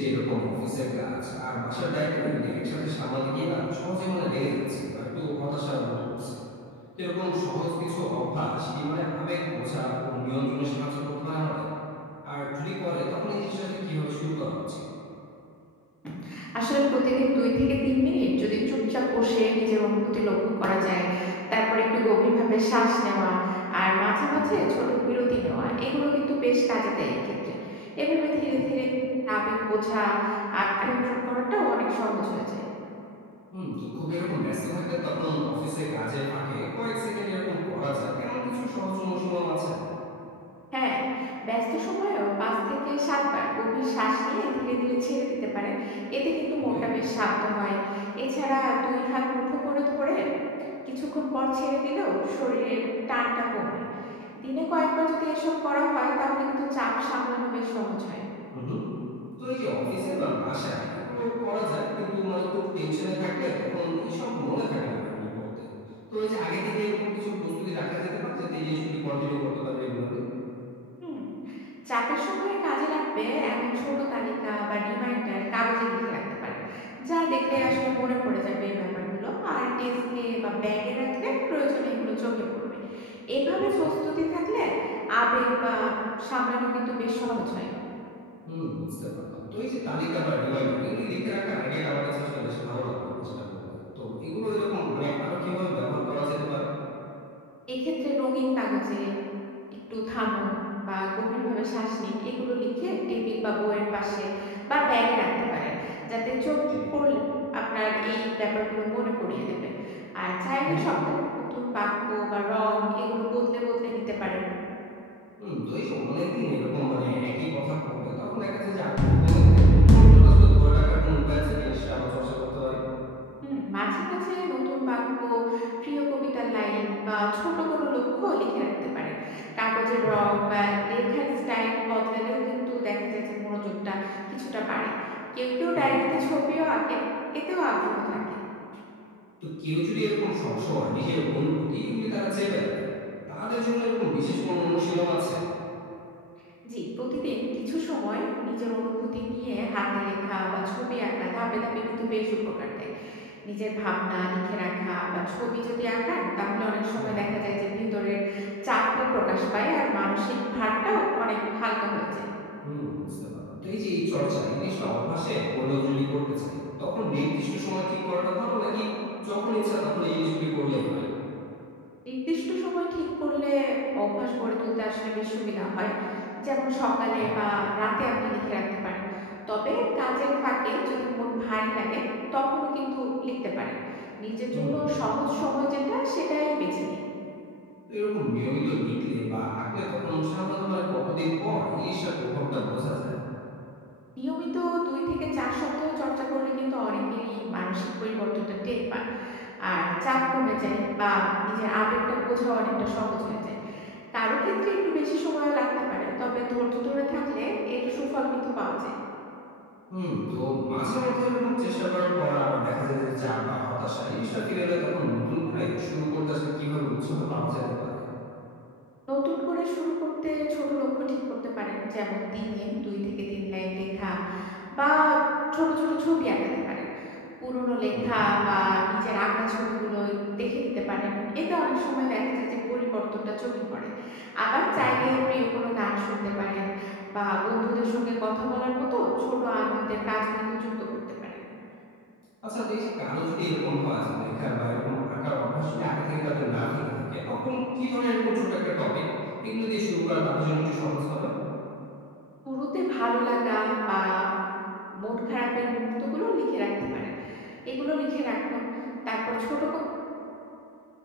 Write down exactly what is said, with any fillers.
এরকম অফিসের কাজ আর বাসার দায়িত্ব কিন্তু একসাথে সামলাতে গিয়ে না সহজে মানে ভেঙে যাচ্ছে বা একটু হতাশা বোধ করছে। তো এরকম সহজ কিছু অভ্যাস কি মানে আবেগ বোঝা ও নিয়ন্ত্রণে সাহায্য করতে পারে আমাদের? আর যদি করে তখন এই জিনিসটা আসলে কিভাবে শুরু করা উচিত? আসলে প্রতিদিন দুই থেকে তিন মিনিট যদি চুপচাপ বসে নিজের অনুভূতি লক্ষ্য করা যায়, তারপরে একটু গভীরভাবে শ্বাস নেওয়া আর মাঝে, মাঝে ছোট বিরতি নেওয়া এগুলো কিন্তু বেশ কাজে দেয় এক্ষেত্রে। এভাবে ধীরে, ধীরে আবেগ বোঝা আর নিয়ন্ত্রণ করাটাও অনেক সহজ হয়ে যায়। হুম, তো খুব এরকম ব্যস্ত থাকলে তখন অফিসে কাজের ফাঁকে কয়েক সেকেন্ড এরকম করা যায় এমন কিছু সহজ অনুশীলন আছে? হ্যাঁ, ব্যস্ত সময়েও পাঁচ থেকে সাত বার গভীর শ্বাস নিয়ে ধীরে, ধীরে ছেড়ে দিতে পারেন। এতে কিন্তু ওকে। মনটা বেশ শান্ত হয়। এছাড়া দুই হাত মুঠো করে ধরে কিছুক্ষণ পর ছেড়ে দিলেও শরীরের টানটা কমে। দিনে কয়েকবার যদি এসব করা হয় তাহলে কিন্তু চাপ সামলানো বেশ সহজ হয়। হুম, হুম। তো এই যে অফিসে বা বাসায় এগুলো করা যায় কিন্তু মানে খুব টেনশনে থাকলে তখন এইসব মনে থাকে না আরকি করতে। তো এই যে আগে থেকে এরকম কিছু প্রস্তুতি রাখা যেতে পারে যাতে এই জিনিসগুলি কন্টিনিউ করতে পারে রেগুলারলি? হুম, চাপের সময় কাজে লাগবে এমন ছোট তালিকা বা রিমাইন্ডার কাগজে লিখে রাখতে পারেন, যা দেখলে আসলে মনে পড়ে যাবে এই ব্যাপারগুলো। আর ডেস্কে বা ব্যাগে রাখলে প্রয়োজনে এগুলো চোখে পড়বে। এভাবে আচ্ছা। প্রস্তুতি থাকলে আবেগ বা সামলানো কিন্তু বেশ সহজ হয়। হুম, বুঝতে পারলাম। তো এই যে তালিকা বা রিমাইন্ডার এগুলি লিখে রাখার আইডিয়াটা আমার কাছে আসলে বেশ ভালো লাগলো আপনি যেটা বললেন। তো এগুলো এরকম মানে আরো কিভাবে ব্যবহার করা যেতে পারে? এক্ষেত্রে রঙিন কাগজে একটু থামুন বা গভীরভাবে শ্বাস নিন এগুলো লিখে টেবিল বা বইয়ের পাশে বা ব্যাগে রাখতে পারেন, যাতে চোখ জি। পড়লে আপনার এই ব্যাপারগুলো মনে করিয়ে দেবে। আর চাইলে হুম, হুম। সপ্তাহে নতুন বাক্য বা রং এগুলো বদলে বদলে নিতে পারেন। হুম, তো এই যে অনেকদিন এরকম মানে একই কথা পড়লে তখন দেখা যায় যে আগ্রহ কমে গেলে নতুনত্বটা আসলে ধরে রাখার কোনো উপায় আছে জিনিসটা আবার চর্চা করতে পারি? হুম, মাঝে, মাঝে নতুন বাক্য, প্রিয় কবিতার লাইন বা ছোট কোনো লক্ষ্য লিখে রাখতে পারেন। কাগজের ওকে। রং বা লেখার স্টাইল বদলালেও কিন্তু দেখা যায় যে মনোযোগটা কিছুটা বাড়ে। কেউ, কেউ হুম। ডায়েরিতে ছবিও আঁকেন, এতেও আগ্রহ থাকে। তো কেউ যদি এরকম সবসময় নিজের অনুভূতি এগুলি তারা চেপে রাখে, তাদের জন্য এরকম বিশেষ কোনো অনুশীলন আছে? জি, প্রতিদিন কিছু সময় নিজের অনুভূতি নিয়ে হাতে লেখা বা ছবি আঁকা ধাপে, ধাপে কিন্তু বেশ উপকার দেয়। নিজের ভাবনা লিখে রাখা বা ছবি যদি আঁকান তাহলে অনেক সময় হ্যাঁ। দেখা যায় যে ভিতরের চাপটা প্রকাশ পায় আর মানসিক ভারটাও অনেক হালকা হয়ে যায়। হুম, বুঝতে পারলাম। তো এই যে এই চর্চা এই জিনিসটা অভ্যাসে পরিণত যদি করতে চাই, তখন নির্দিষ্ট সময় ঠিক করাটা ভালো নাকি যখন ইচ্ছা তখন এই জিনিসগুলি করলেই হয়? নির্দিষ্ট সময় ঠিক করলে অভ্যাস গড়ে তুলতে আসলে বেশ সুবিধা হয়। যেমন সকালে হ্যাঁ। বা রাতে আপনি লিখে রাখতে পারেন। তবে কাজের ফাঁকে যদি মন ভারী লাগে তখনও কিন্তু লিখতে পারেন। নিজের জন্য হুম। সহজ সময় যেটা সেটাই বেছে নিন। তো এরকম নিয়মিত লিখলে বা আঁকলে তখন সাধারণত মানে কতদিন পর এই জিনিসটার প্রভাবটা বোঝা যায়? নিয়মিত দুই থেকে চার সপ্তাহ চর্চা করলে কিন্তু অনেকেরই মানসিক পরিবর্তনটা টের পান। আর চাপ কমে যায় বা নিজের আবেগটা বোঝাও অনেকটা সহজ হয়ে যায়। কারো ক্ষেত্রে একটু বেশি সময়ও লাগতে পারে। তবে ধৈর্য ধরে থাকলে এর সুফল কিন্তু পাওয়া যায়। হুম, তো মাঝে মধ্যে এরকম চেষ্টা করার পর আবার দেখা যায় যে চাপ বা হতাশা এই জিনিসটা ফিরে এলে তখন নতুন করে শুরু করতে আসলে কিভাবে উৎসাহ পাওয়া যেতে পারে? নতুন করে শুরু করতে ছোট লক্ষ্য ঠিক করতে পারেন। যেমন দিনে দুই থেকে তিন লাইন লেখা বা ছোট, ছোট ছবি আঁকাতে পারেন। পুরনো লেখা ওকে। বা নিজের আঁকা ছবিগুলো দেখে নিতে পারেন। এতে অনেক সময় দেখা যায় যে পরিবর্তনটা চোখে পড়ে। আবার হ্যাঁ। চাইলে প্রিয় কোনো গান শুনতে পারেন বা বন্ধুদের সঙ্গে কথা বলার মতো ছোট আনন্দের কাজও কিন্তু যুক্ত করতে পারেন। আচ্ছা, তো এই যে কারো যদি এরকম হয় যে লেখার বা এরকম আঁকার অভ্যাস যদি আগে থেকে তাদের না থেকে থাকে, তখন কি ধরনের এরকম ছোট একটা টপিক এগুলো দিয়ে শুরু করা তাদের জন্য একটু সহজ হবে? শুরুতে ভালো লাগা বা মন খারাপের মুহূর্তগুলো লিখে রাখতে পারেন। এগুলো লিখে রাখুন। তারপর ছোট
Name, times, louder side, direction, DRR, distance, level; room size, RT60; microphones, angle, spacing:
voice 1, 0.0-6.4 7.0-11.7 12.2-14.8 24.3-24.6 28.5-28.6 33.5-39.8 46.7-46.8 58.5-58.8 59.4-65.7 66.1-70.2 77.5-77.7 83.8-83.9 88.5-96.7 106.7-106.9 110.6-110.9 115.4-122.8 130.0-130.2 135.9-136.0 139.4-142.8 143.3-145.4 157.0-157.3 162.6-163.0 163.3-168.9 169.2-171.1 177.1-177.3 184.5-184.9 187.9-193.2 209.9-218.0 227.9-228.3 234.8-234.9 242.4-251.3, equal, 90° left, -12 dB, 0.9 m, -29 dB
voice 2, 16.0-32.7 40.7-50.3 50.9-54.2 54.4-58.2 71.0-87.7 97.7-99.1 99.9-106.6 106.9-107.2 107.5-110.9 111.4-114.5 123.4-137.0 137.3-138.2 146.6-162.3 172.1-182.0 182.3-187.0 194.2-208.9 219.1-221.2 221.6-225.2 225.5-230.1 230.4-240.7 241.2-241.4 252.4-254.3 254.9-259.8, equal, 5° left, -8 dB, 0.5 m, -27 dB
sound 1, 119.0-121.5, right 1 dB, 60° left, 0.6 m, -15 dB
2.7 x 2.2 x 2.4 m, 2.7 s
wide cardioid pair, 45°, 38 cm